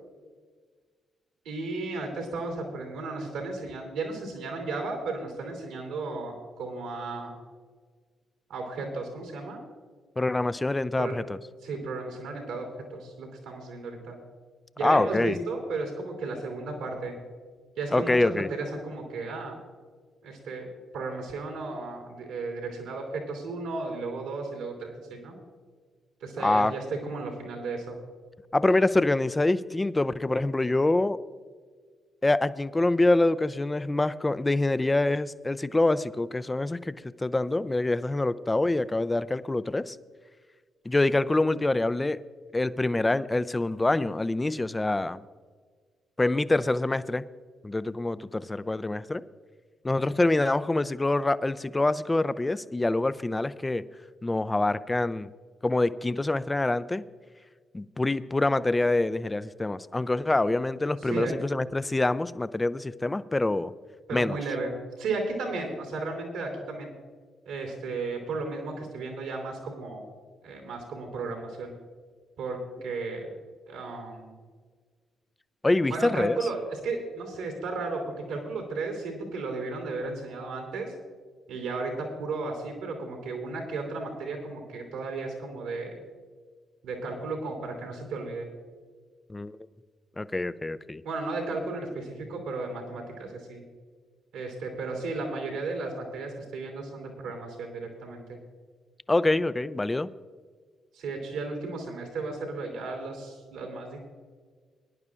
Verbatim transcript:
Y ahorita estamos aprendiendo, bueno, nos están enseñando, ya nos enseñaron Java, pero nos están enseñando como a, a objetos, ¿cómo se llama? Programación orientada a objetos. Sí, programación orientada a objetos, lo que estamos haciendo ahorita. Ya ah, lo hemos okay. visto, pero es como que la segunda parte. Ya es que okay, muchas okay. materias son como que, ah, este, programación o eh, direccionada a objetos uno, y luego dos, y luego tres, así, ¿no? Entonces ah. ya, ya estoy como en lo final de eso. Ah, pero mira, se organiza distinto, porque por ejemplo yo, eh, aquí en Colombia la educación es más con, de ingeniería es el ciclo básico, que son esas que, que estás dando, mira que ya estás en el octavo y acabas de dar cálculo tres. Yo di cálculo multivariable el primer año, el segundo año, al inicio, o sea, fue en mi tercer semestre, entonces tú como tu tercer cuatrimestre. Nosotros terminamos como el ciclo, el ciclo básico de rapidez y ya luego al final es que nos abarcan como de quinto semestre en adelante, Puri, pura materia de, de ingeniería de sistemas. Aunque, o sea, obviamente en los primeros sí, cinco semestres sí damos materias de sistemas, pero, pero menos. Muy leve. Sí, aquí también, o sea, realmente aquí también, este, por lo mismo que estoy viendo ya más como, eh, más como programación, porque... Um, Oye, ¿viste bueno, redes? Cálculo, es que, no sé, está raro, porque cálculo tres siento que lo debieron de haber enseñado antes, y ya ahorita puro así, pero como que una que otra materia como que todavía es como de... de cálculo como para que no se te olvide. Mm, ok, ok, ok. Bueno, no de cálculo en específico, pero de matemáticas, así. Este, pero sí, la mayoría de las materias que estoy viendo son de programación directamente. Ok, ok, válido. Sí, de hecho ya el último semestre va a ser ya las, las más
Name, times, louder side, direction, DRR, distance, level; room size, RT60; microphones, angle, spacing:
voice 1, 1.4-7.3 8.5-9.6 11.0-11.1 11.6-14.2 14.8-17.1 17.8-19.6 20.2-20.7 20.9-25.4 26.2-28.0 61.1-61.3 64.1-64.7 65.0-66.9 67.5-70.0 70.4-71.7 72.4-73.3 73.7-74.3 75.9-78.0 78.3-80.9 81.5-86.0 86.8-88.5 91.0-93.6 94.3-98.4 100.9-104.0, right 3 dB, 80° right, 2 dB, 2.8 m, -34 dB
voice 2, 10.2-11.4 14.8-15.4 17.9-18.5 26.4-26.7 28.5-31.2 32.2-40.0 40.9-42.2 42.5-45.2 46.2-47.2 47.6-49.2 49.8-53.8 54.2-55.3 55.6-57.0 57.7-63.7 64.1-64.4 75.6-76.4 89.3-89.6 90.2-91.0 99.1-100.1, left 2 dB, 20° left, 16 dB, 0.5 m, -25 dB
21.5 x 10.5 x 2.5 m, 1.5 s
hypercardioid pair, 45°, 0 cm